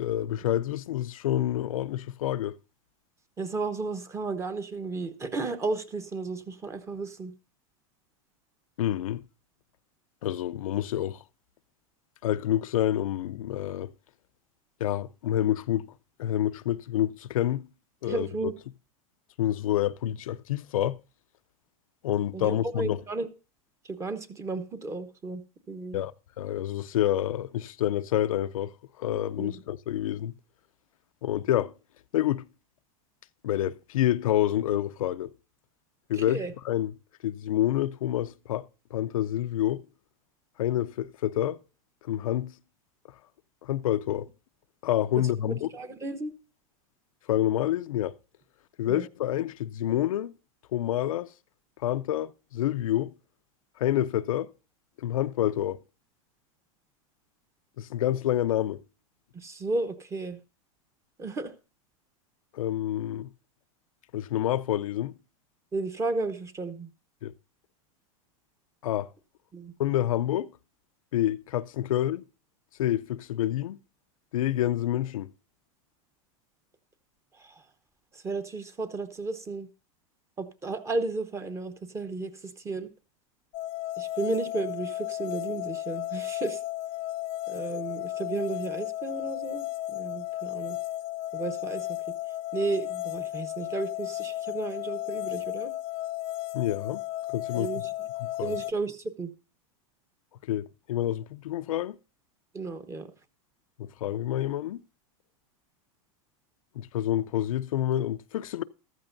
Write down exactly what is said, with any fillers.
äh, Bescheid wissen, das ist schon eine ordentliche Frage. Ja, ist aber auch sowas, das kann man gar nicht irgendwie ausschließen oder so, das muss man einfach wissen. Mhm. Also man muss ja auch alt genug sein, um, äh, ja, um Helmut Schmidt, Helmut Schmidt genug zu kennen, Ja, äh, true. zu- zumindest wo er politisch aktiv war. Und Ich da habe muss auch man eigentlich noch, gar nicht, ich habe gar nichts mit ihm am Hut auch so. Irgendwie. ja, ja, also das ist ja nicht zu deiner Zeit einfach äh, Mhm. Bundeskanzler gewesen. Und ja, na gut, bei der viertausend-Euro-Frage. Für welchen Okay. Verein steht Simone Thomas pa Pantasilvio Heinevetter im Hand Handballtor? A. Kannst du Hunde nochmal die Hamburg. Frage lesen? Die Frage normal lesen? Ja. Für Ja. welchen Verein steht Simone Tomalas Panther Silvio Heinevetter im Handballtor? Das ist ein ganz langer Name. Ach so, okay. Ähm, will ich normal vorlesen? Nee, die Frage habe ich verstanden. Hier. A. Mhm. Hunde Hamburg. B. Katzen Köln. C. Füchse Berlin. D. Gänse München. Es wäre natürlich das Vorteil zu wissen, ob da all diese Vereine auch tatsächlich existieren. Ich bin mir nicht mehr über die Füchse in Berlin sicher. ähm, ich glaube, wir haben doch hier Eisbären oder so. Ja, keine Ahnung. Wobei es war Eishockey. Nee, boah, ich weiß nicht. Ich glaube, ich muss, ich, ich habe noch einen Joker übrig, oder? Ja, kannst du Ja, jemanden dann aus muss dem ich, Publikum dann muss fragen. ich glaube ich, zucken. Okay, jemand aus dem Publikum fragen? Genau, ja. Dann fragen wir mal jemanden. Und die Person pausiert für einen Moment und Füchse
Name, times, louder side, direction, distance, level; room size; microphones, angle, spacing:
voice 1, 0.0-2.6 8.8-9.2 10.2-11.2 12.2-13.9 14.8-15.9 16.2-17.7 18.0-18.3 19.4-21.0 22.0-23.0 25.9-30.3 31.2-31.7 32.1-32.5 33.4-35.3 36.1-36.4 36.6-36.9 37.2-39.8 40.6-41.6 42.1-42.5 43.6-44.3 44.8-45.7 47.3-48.1 48.8-50.3 50.7-51.3 51.8-53.1 53.8-54.5 55.0-55.8 57.8-58.8 62.5-63.3 64.1-65.1 67.2-67.3 68.8-69.1 69.8-70.5 71.1-72.2 72.8-73.8 74.3-75.3 96.5-97.0 97.3-97.8 98.2-98.6 100.5-102.0 103.8-104.8 106.8-108.6, left 12 dB, 90° left, 0.5 m, -28 dB
voice 2, 3.4-7.3 18.0-18.5 22.3-23.3 23.8-26.0 29.4-29.6 36.2-36.5 45.2-46.3 48.9-49.0 59.3-60.4 61.2-61.5 65.7-66.9 69.5-69.7 77.3-77.6 78.1-79.7 80.4-82.9 84.0-86.6 87.5-90.8 91.3-92.0 92.5-95.7 97.5-97.9 98.4-99.3 102.5-103.1, right 3 dB, 15° right, 1.0 m, -33 dB
sound 1, 83.5-98.7, left 15 dB, 40° left, 0.6 m, -34 dB
14.5 x 13.0 x 2.6 m
supercardioid pair, 140°, 17 cm